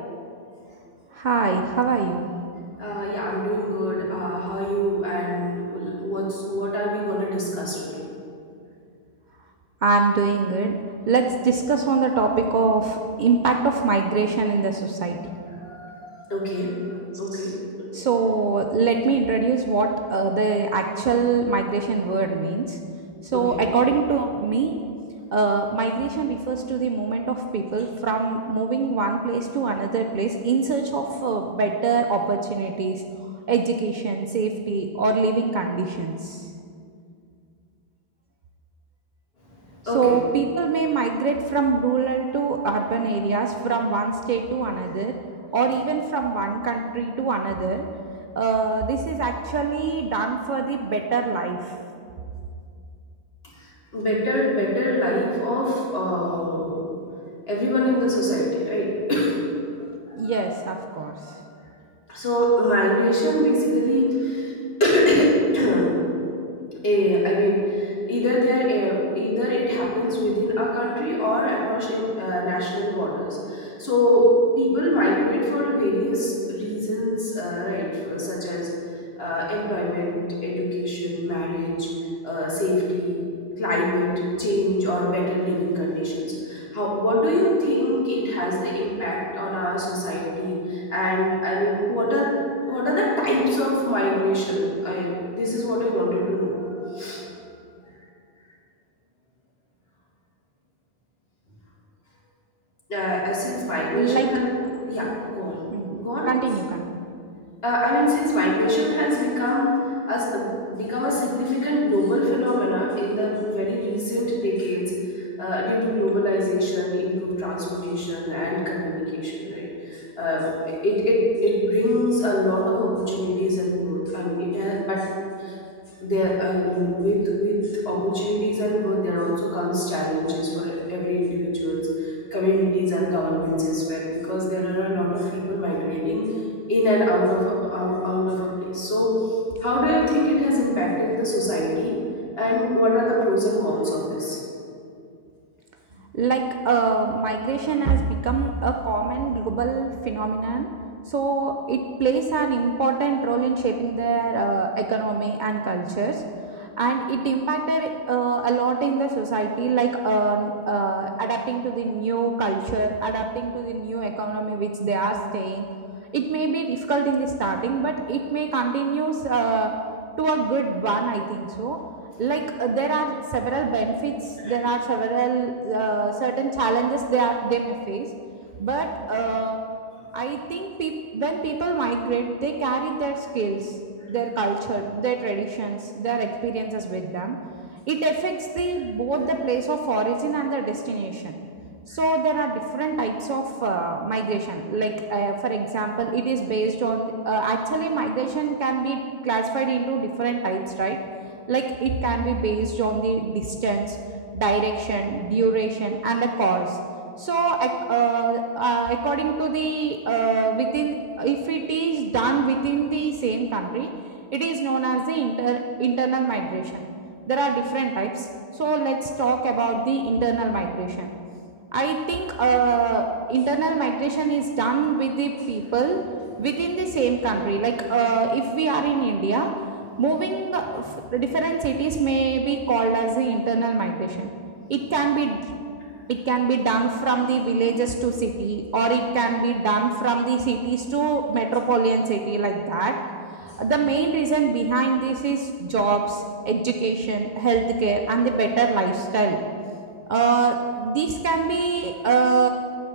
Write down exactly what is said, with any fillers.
Hi, how are you? Uh, yeah, I'm doing good. Uh, how are you? And what's what are we going to discuss today? I'm doing good. Let's discuss on the topic of impact of migration in the society. Okay, okay. So let me introduce what uh, the actual migration word means. So Okay. according to me, uh, migration refers to the movement of people from moving one place to another place in search of uh, better opportunities, education, safety, or living conditions. So Okay. people may migrate from rural to urban areas, from one state to another, or even from one country to another. Uh, this is actually done for the better life. Better, better life of uh, everyone in the society, right? Yes, of course. So migration basically, eh, I mean, either there, eh, either it happens within a country or across uh, national borders. So people migrate for various reasons, uh, right? Such as uh, employment, education, marriage, uh, safety, climate change, or better living conditions. How? What do you think it has the impact on our society? And I mean, what are what are the types of migration? I This is what I wanted to know. Uh, since migration Like, has, yeah, go on, go mm, on. continue, continue. Uh, I mean, since migration has become a, s- become a significant global phenomena in the very recent decades uh, due to globalization, improved transportation, and communication, right? Um, it, it, it brings a lot of opportunities and growth. I mean, it has, but there, I mean, with with opportunities and growth, there also comes challenges for every individuals, communities, and governments as well, because there are a lot of people migrating in and out of a, out, out of a place. So how do you think it has impacted the society, and what are the pros and cons of this? Like, uh, migration has become a common global phenomenon, so it plays an important role in shaping their uh, economy and cultures, and it impacted uh, a lot in the society, like um, uh, adapting to the new culture, adapting to the new economy which they are staying. It may be difficult in the starting, but it may continues uh, to a good one, I think so. Like, uh, there are several benefits, there are several uh, certain challenges they are they may face, but uh, I think peop- when people migrate, they carry their skills, their culture, their traditions, their experiences with them. It affects the both the place of origin and the destination. So there are different types of uh, migration, like uh, for example, it is based on uh, actually migration can be classified into different types, right? Like, it can be based on the distance, direction, duration, and the cause. So ac- uh, uh, according to the uh, within, if it is done within the same country, it is known as the inter, internal migration. There are different types, so let's talk about the internal migration. I think uh, internal migration is done with the people within the same country. Like, uh, if we are in India, moving uh, f- different cities may be called as the internal migration. It can be it can be done from the villages to city, or it can be done from the cities to metropolitan city, like that. The main reason behind this is jobs, education, healthcare, and the better lifestyle. Uh, these can be uh,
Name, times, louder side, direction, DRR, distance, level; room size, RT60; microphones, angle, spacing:
voice 1, 1.1-2.3 9.8-10.7 11.1-15.2 17.3-17.5 17.9-22.8 23.2-24.8 25.3-33.0 33.5-36.5 39.9-45.1 45.5-47.9 48.4-51.7 60.2-61.3 103.9-104.3 105.7-106.9 146.1-150.7 151.1-156.2 156.5-165.7 166.1-169.7 170.2-171.8 172.2-178.1 178.6-179.6 180.1-183.7 184.1-187.4 187.9-191.3 191.9-201.0 201.5-204.0 204.3-206.8 207.2-213.9 214.3-216.8 217.3-218.3 218.6-221.1 221.7-226.0 226.4-229.5 230.0-234.3 234.7-235.4 236.1-243.0 243.4-249.4 250.1-252.5, right 4 dB, 55° right, 4 dB, 0.5 m, -24 dB
voice 2, 2.8-8.0 15.4-17.5 23.3-23.6 39.8-40.2 53.6-56.9 57.5-59.3 60.1-60.6 61.2-61.4 62.1-64.5 64.8-66.0 66.8-74.3 74.6-78.7 79.2-81.9 82.2-83.2 83.6-84.1 84.4-92.3 92.6-97.2 102.9-104.5 104.9-105.6 106.0-106.3 107.6-109.7 110.1-125.1 125.4-125.6 126.0-136.4 136.7-142.0 142.3-144.4 147.8-147.9 174.4-174.6 237.2-237.3 237.7-237.8, equal, 65° left, -5 dB, 2.3 m, -24 dB
10.0 x 4.3 x 7.0 m, 2.3 s
omnidirectional pair, 1.1 m